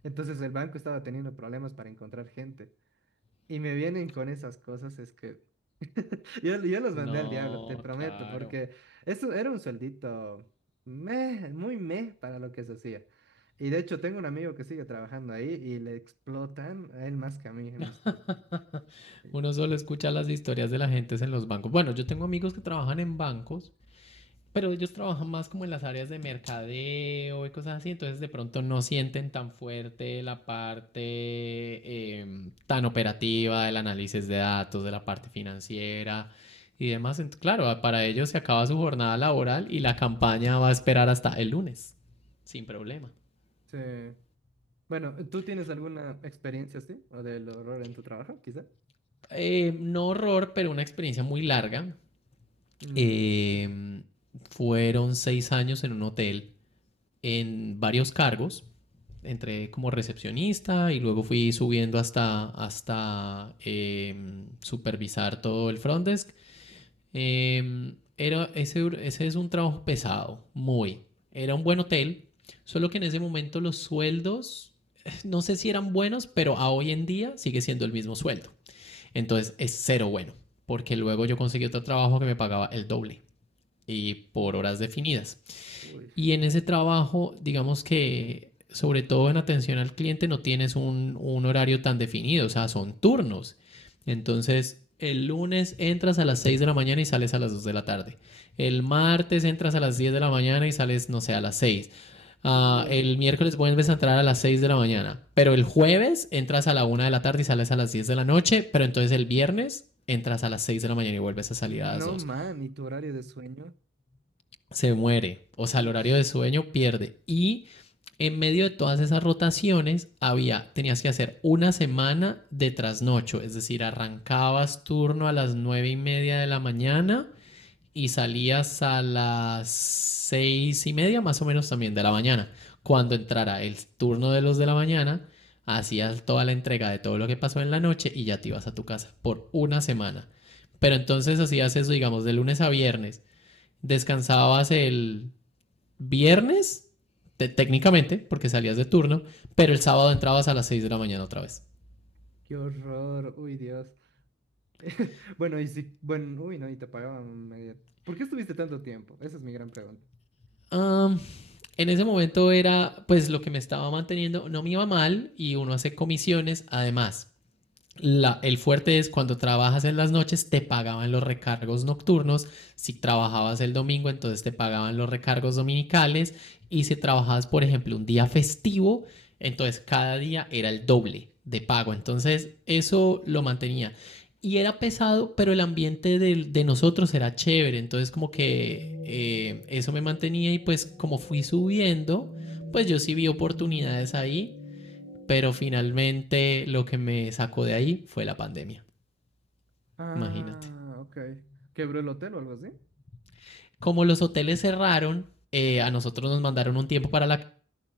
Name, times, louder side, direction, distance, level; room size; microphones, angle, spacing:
voice 1, 0.0-2.7 3.5-5.4 5.8-10.4 10.9-13.0 13.6-18.2 19.2-19.3 43.7-44.1 44.9-48.7 52.8-53.1 84.4-84.6 85.8-86.2 102.6-103.0 111.7-113.7 115.7-116.1 152.5-153.9 154.8-157.8 158.1-160.0 200.0-201.4 201.8-202.8 205.8-205.9, right 3 dB, 55° right, 0.6 m, -35 dB
voice 2, 7.1-7.7 8.0-8.5 17.8-18.6 18.9-23.6 24.5-41.7 42.5-43.1 49.3-51.9 53.0-54.0 54.6-56.4 57.2-58.6 59.2-66.2 66.5-66.8 67.1-71.0 71.3-72.1 72.7-74.7 75.1-78.4 78.7-80.3 80.7-83.1 83.9-88.4 88.7-94.7 95.0-109.8 110.1-112.2 114.7-117.8 118.2-127.7 128.0-135.2 135.7-143.2 143.8-145.3 146.0-146.8 147.4-151.6 160.7-161.5 161.8-167.2 168.0-194.5 195.3-198.8 200.1-200.5 203.4-205.2 205.5-207.4, left 2 dB, 30° left, 0.8 m, -26 dB
sound 1, 188.3-196.0, left 1 dB, 50° left, 5.9 m, -42 dB
11.5 x 11.0 x 7.3 m
head